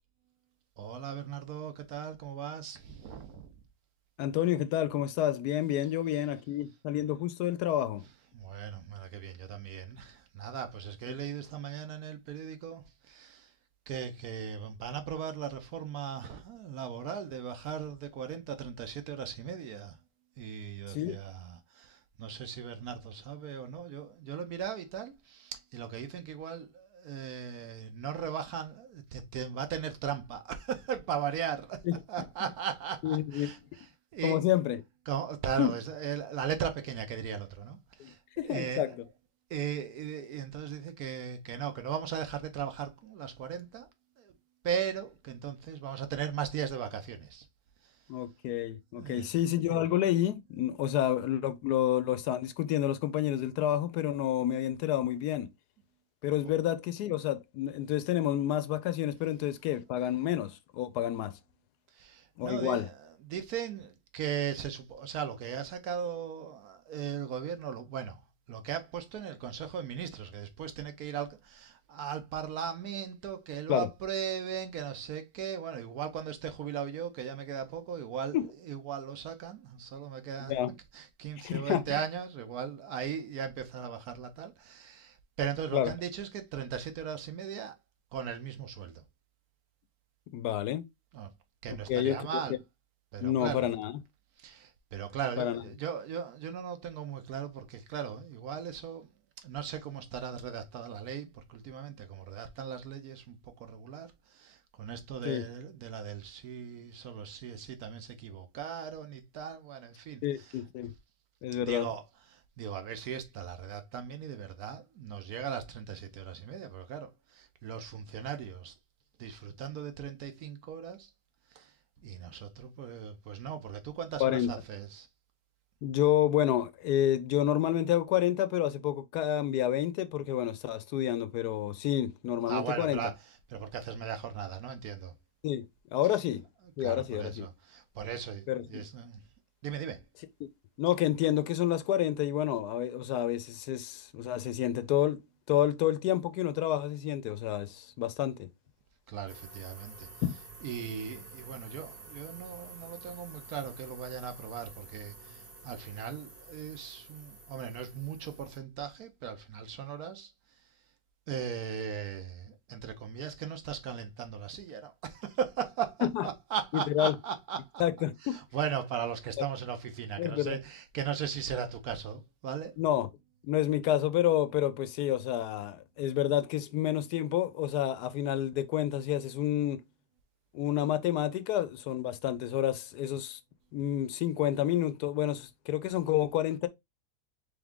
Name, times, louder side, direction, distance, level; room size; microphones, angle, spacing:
voice 1, 0.8-3.5 8.3-13.5 13.9-19.9 20.4-31.8 32.1-33.6 34.1-34.4 35.1-38.2 38.5-38.9 39.5-43.9 44.2-44.3 44.6-47.4 49.0-49.3 61.9-68.2 68.5-78.4 78.6-87.7 88.1-89.0 91.1-91.3 91.6-92.5 93.1-93.7 94.4-99.1 99.4-110.6 111.6-112.0 112.3-118.7 119.2-121.1 121.5-121.7 122.0-125.1 132.5-133.1 133.5-135.1 136.8-139.2 139.6-140.0 149.1-150.1 150.6-160.3 161.3-167.8 168.2-172.7, right 8 dB, 75° right, 1.2 m, -38 dB
voice 2, 4.2-8.0 11.1-11.2 20.9-21.2 31.8-32.0 33.0-33.5 34.2-34.8 35.6-35.7 38.0-39.0 48.1-55.5 56.2-61.4 62.4-62.9 73.7-73.9 78.3-78.5 80.5-80.7 81.4-82.0 85.7-85.9 90.3-90.9 91.7-92.3 93.2-93.9 95.4-95.6 105.2-105.4 110.2-110.9 111.4-111.9 124.2-124.5 125.8-133.0 135.4-135.7 135.9-136.4 136.8-137.5 138.5-138.8 140.8-145.2 145.5-148.5 150.2-150.4 166.1-166.2 166.7-167.1 167.8-168.4 170.2-170.6 172.8-173.1 173.4-179.8 180.5-183.4 183.7-186.7, left 12 dB, 85° left, 1.1 m, -29 dB
sound 1, 149.3-158.6, right 3 dB, 35° right, 0.8 m, -50 dB
3.6 x 3.5 x 3.5 m
omnidirectional pair, 1.7 m